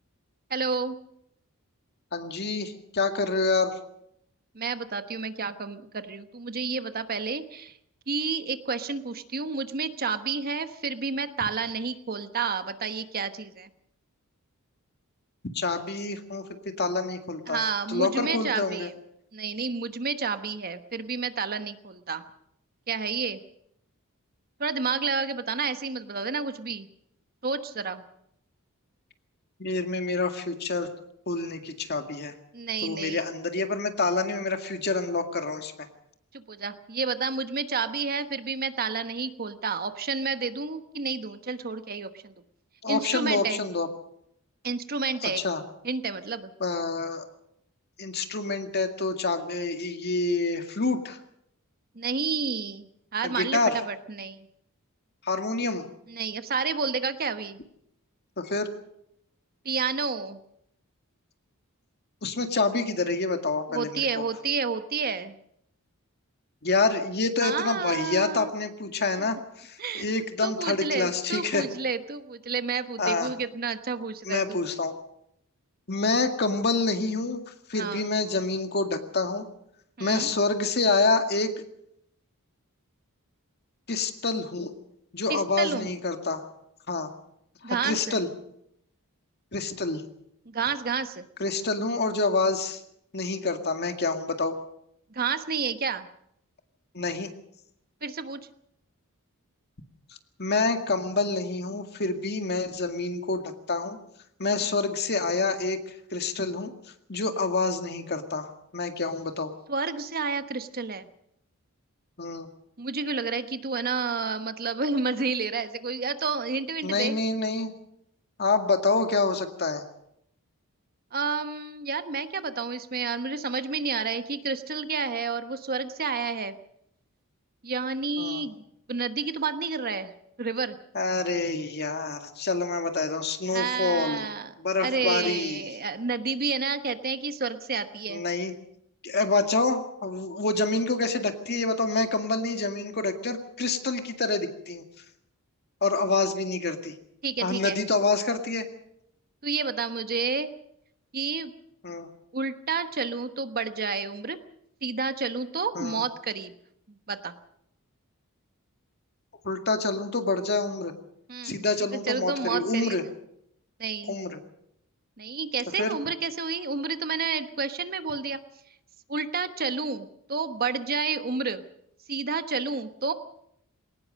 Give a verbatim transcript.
Hello. हाँ जी। क्या कर रहे हो यार? मैं बताती हूँ मैं क्या कम कर रही हूँ। तू मुझे ये बता पहले कि एक क्वेश्चन पूछती हूँ। मुझ में चाबी है फिर भी मैं ताला नहीं खोलता। बता ये क्या चीज है। चाबी हूँ फिर भी ताला नहीं खुलता। हाँ, तो मुझ लॉकर में खोलते चाबी होंगे। है। नहीं नहीं, मुझ में चाबी है फिर भी मैं ताला नहीं खोलता। क्या है ये? थोड़ा दिमाग लगा के बताना, ऐसे ही मत बता देना कुछ भी। सोच जरा। मेरे में मेरा फ्यूचर खोलने की चाबी है। नहीं तो वो मेरे नहीं। अंदर ही है, पर मैं ताला नहीं, मैं मेरा फ्यूचर अनलॉक कर रहा हूँ इसमें। चुप हो जा। ये बता, मुझ में चाबी है फिर भी मैं ताला नहीं खोलता। ऑप्शन मैं दे दूं कि नहीं दूं? चल छोड़ के आई ऑप्शन दो। ऑप्शन दो, इंस्ट्रूमेंट है। ऑप्शन दो आप। इंस्ट्रूमेंट है। अच्छा। हिंट है मतलब। इंस्ट्रूमेंट है तो चाबी ये फ्लूट। नहीं। हार मान ले गिटार। फटाफट। नहीं। हारमोनियम। नहीं, अब सारे बोल देगा क्या अभी? तो फिर पियानो। उसमें चाबी किधर है ये बताओ पहले होती मेरे है को। होती है होती है। यार ये तो इतना वाहियात हाँ। आपने पूछा है ना। तू एकदम पूछ थर्ड ले क्लास, तू ठीक है। पूछ ले तू पूछ ले, मैं पूछती हूँ आ, कितना अच्छा पूछ रहा है मैं तू। पूछता हूँ। मैं कंबल नहीं हूँ फिर भी हाँ। मैं जमीन को ढकता हूँ। मैं हम्म। स्वर्ग से आया एक क्रिस्टल हूँ जो पिस्तल आवाज हूँ। नहीं करता। हाँ। हाँ घास। क्रिस्टल। क्रिस्टल। घास घास। क्रिस्टल हूँ और जो आवाज नहीं करता, मैं क्या हूँ बताओ। घास नहीं है क्या? नहीं। फिर से पूछ। मैं कंबल नहीं हूँ फिर भी मैं जमीन को ढकता हूँ। मैं स्वर्ग से आया एक क्रिस्टल हूँ जो आवाज नहीं करता। मैं क्या हूँ बताओ। स्वर्ग से आया क्रिस्टल है? हम्म। मुझे क्यों लग रहा है कि तू है ना, मतलब मजे ही ले रहा है ऐसे कोई, या तो हिंट विंट दे। नहीं नहीं नहीं, आप बताओ क्या हो सकता है। अम्म यार मैं क्या बताऊं इसमें, यार मुझे समझ में नहीं आ रहा है कि क्रिस्टल क्या है और वो स्वर्ग से आया है। यानी हम्म। नदी की तो बात नहीं कर रहा है? रिवर। अरे यार चलो मैं बता देता हूँ, स्नोफॉल। हाँ अरे। बर्फबारी। नदी भी है ना, कहते हैं कि स्वर्ग से आती है। नहीं। अब बचाओ। वो जमीन को कैसे ढकती है ये बताओ। मैं कंबल नहीं, जमीन को ढकती है और क्रिस्टल की तरह दिखती हूँ और आवाज भी नहीं करती। ठीक है हाँ, ठीक है। नदी तो आवाज करती है। तू ये बता मुझे कि हम्म। उल्टा चलूं तो बढ़ जाए उम्र, सीधा चलूं तो हम्म। मौत करीब। बता। उल्टा चलूं तो बढ़ जाए उम्र। हम्म सीधा सीधा चलूं तो चलूं तो मौत करी मौत उम्र। करीब। नहीं। उम्र। नहीं, तो कैसे फिर उम्र कैसे हुई? उम्र तो मैंने क्वेश्चन में बोल दिया। उल्टा चलूं तो बढ़ जाए उम्र, सीधा चलूं तो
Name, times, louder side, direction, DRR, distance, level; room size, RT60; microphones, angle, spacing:
voice 1, 0.5-1.0 4.5-7.7 8.1-13.7 17.5-18.9 19.3-22.2 22.9-23.4 24.6-26.9 27.4-28.0 32.5-33.2 36.3-42.3 42.9-43.6 44.6-45.4 45.8-46.5 51.9-54.5 56.1-57.6 59.6-60.4 63.7-65.3 67.4-68.5 69.8-70.0 70.4-74.6 77.8-78.1 80.0-80.3 85.3-85.9 87.6-88.2 90.5-91.3 95.1-96.1 98.0-98.4 104.6-104.7 109.7-111.1 112.8-117.2 121.1-126.5 127.6-130.1 130.4-130.8 133.5-134.5 134.8-138.2 147.2-147.8 149.4-150.5 151.1-151.5 152.3-154.4 154.8-156.5 156.9-157.3 161.3-161.6 161.9-163.0 163.8-164.2 165.2-168.4 169.1-171.6 172.1-173.1, right 5 dB, 45° right, 10 dB, 1.2 m, -30 dB
voice 2, 2.1-3.7 15.5-18.9 29.6-30.9 31.3-32.3 32.8-35.9 42.8-43.9 45.2-45.6 46.6-47.2 48.0-51.2 53.2-53.8 55.2-55.9 58.4-58.7 62.2-64.2 66.6-71.7 73.0-73.3 74.2-74.9 75.9-77.4 77.7-79.5 80.0-81.5 83.9-84.7 85.1-86.5 86.9-87.1 87.6-88.3 89.5-90.0 91.4-92.8 93.1-94.5 96.9-97.3 100.4-104.0 104.4-105.8 106.1-106.7 107.1-109.5 112.2-112.5 116.8-117.7 118.4-119.8 128.2-128.4 130.9-134.3 134.6-135.6 138.1-138.5 139.0-144.8 145.8-146.9 147.4-148.7 151.8-152.1 155.8-156.0 159.4-160.9 161.4-163.0 164.1-164.4 165.8-166.0, left 3 dB, 50° left, 7 dB, 2.1 m, -27 dB
21.5 x 19.0 x 6.5 m, 0.73 s
head